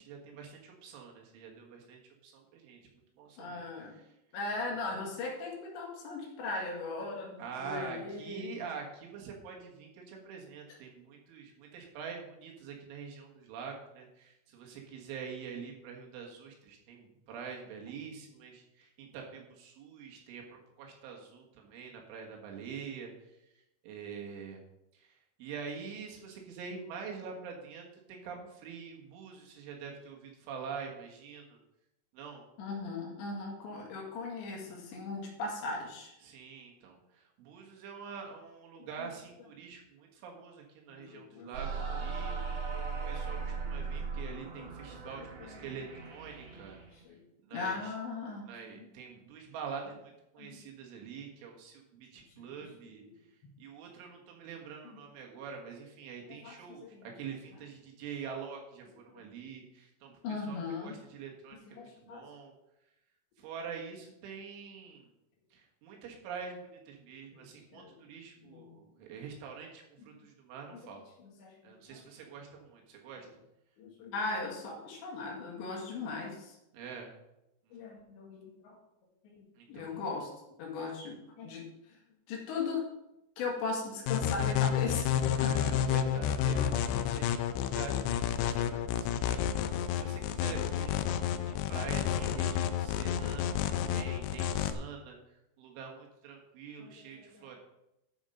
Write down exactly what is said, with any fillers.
Já tem bastante opção, né? Você já deu bastante opção pra gente. Muito bom saber. Ah, é, não, você que tem que me dar opção de praia agora. Ah, aqui, Aí. aqui você pode vir que eu te apresento. Tem muitos, muitas praias bonitas aqui na região dos lagos, né? Se você quiser ir ali para Rio das Ostras, tem praias belíssimas. Em Itapebuçus, tem a própria Costa Azul também, na Praia da Baleia. É, E aí, se você quiser ir mais lá para dentro, tem Cabo Frio, Búzios, você já deve ter ouvido falar, imagino. Não? Uhum, uhum, co- eu conheço, assim, de passagem. Sim, então. Búzios é uma- um lugar assim turístico muito famoso aqui na região dos lagos do Rio. O pessoal costuma vir porque ali tem festival de música eletrônica, nas, Ah, na- tem duas baladas muito conhecidas ali, que é o Silk Beat Club e o outro eu não estou me lembrando o nome agora, mas enfim, aí tem shows, aquele Vintage D J Alok já foram ali. Então, pro pessoal que uhum. gosta de eletrônica é muito bom. Fora isso, tem muitas praias bonitas mesmo, assim, ponto turístico, eh, restaurantes com frutos do mar não faltam. Né? Não sei se você gosta muito, você gosta? Ah, eu sou apaixonada, eu gosto demais. É. Uhum. Eu Então, gosto, eu gosto de, de, de tudo que eu posso descansar minha cabeça. verdade. Aí eu tenho, tenho uns lugares aí que eu quero visitar. Se você quiser vir de praia, tem Serrano também, tem Sana, um lugar muito tranquilo, cheio de floresta.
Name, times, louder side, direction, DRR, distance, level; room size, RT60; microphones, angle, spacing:
voice 1, 0.0-2.8 3.2-3.6 3.9-4.1 7.4-23.4 23.8-24.6 24.9-31.6 32.1-32.4 36.2-42.5 43.0-46.8 47.4-47.9 48.5-53.0 53.6-62.5 63.4-65.1 65.5-71.0 71.6-73.3 76.7-77.1 79.6-80.0 85.4-95.2 95.6-97.6, right 6 dB, 90° right, 0 dB, 4.1 m, -45 dB
voice 2, 3.4-4.0 4.3-8.6 10.7-10.8 32.6-36.1 38.8-39.1 40.9-41.5 44.6-44.9 45.4-45.8 46.9-47.2 47.5-48.9 50.4-50.6 52.4-52.7 53.0-53.1 56.3-57.1 59.1-59.3 60.2-61.0 61.8-62.3 67.3-67.4 67.7-67.9 68.4-68.7 70.0-70.1 70.7-70.8 71.2-72.0 73.8-76.6 77.7-78.8 79.2-80.3 80.6-82.0 82.3-82.9 83.4-85.8 96.8-97.5, left 3 dB, 75° left, -1 dB, 4.0 m, -39 dB
sound 1, 41.5-47.0, right 5 dB, 60° right, 1.8 m, -38 dB
sound 2, 84.1-94.7, left 9 dB, 90° left, 2.3 m, -30 dB
12.0 x 5.2 x 5.4 m, 0.88 s
omnidirectional pair, 5.4 m